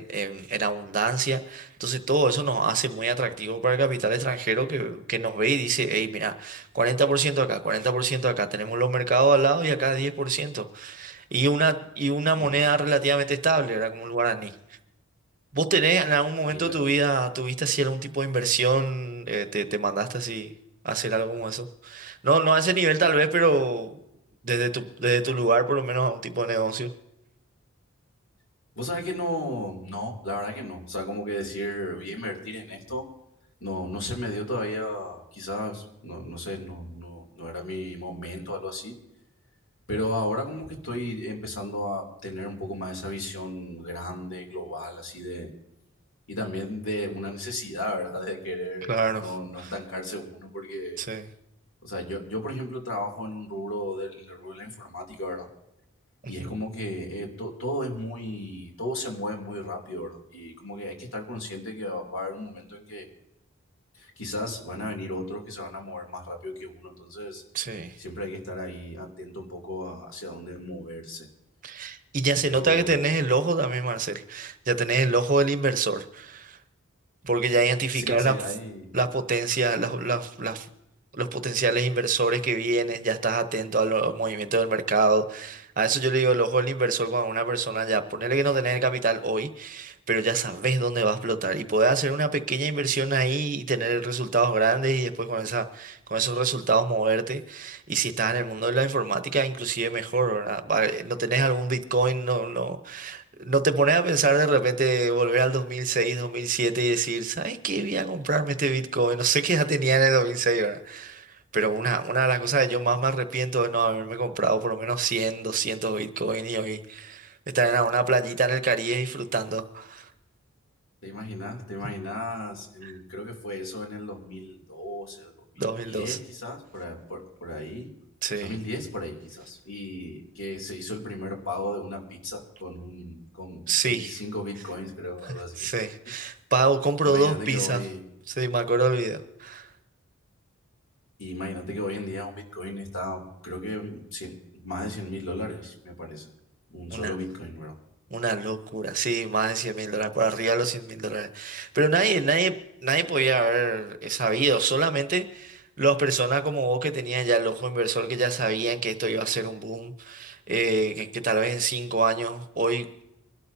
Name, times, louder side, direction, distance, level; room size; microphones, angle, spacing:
voice 1, 0.0-14.5 15.5-20.5 20.8-24.0 24.4-26.9 48.9-49.3 49.6-49.7 51.0-51.2 56.2-56.3 67.5-67.9 71.6-76.6 77.2-78.3 78.9-80.7 81.1-120.1 122.8-122.9 125.6-126.2 128.2-128.5 133.7-134.1 135.2-137.8 138.3-139.7 146.9-147.1 148.1-152.6 152.8-162.9, right 3 dB, 40° right, 0.8 m, -25 dB
voice 2, 28.8-33.1 33.6-39.0 39.9-45.5 46.3-48.9 49.2-51.1 51.8-55.5 56.3-63.1 63.9-67.4 68.0-71.3 72.4-73.1 77.9-78.9 121.0-125.3 125.9-127.9 128.4-135.7 137.0-138.0 141.2-146.3 146.7-147.7, left 1 dB, 75° left, 3.0 m, -34 dB
24.5 x 12.5 x 2.8 m
head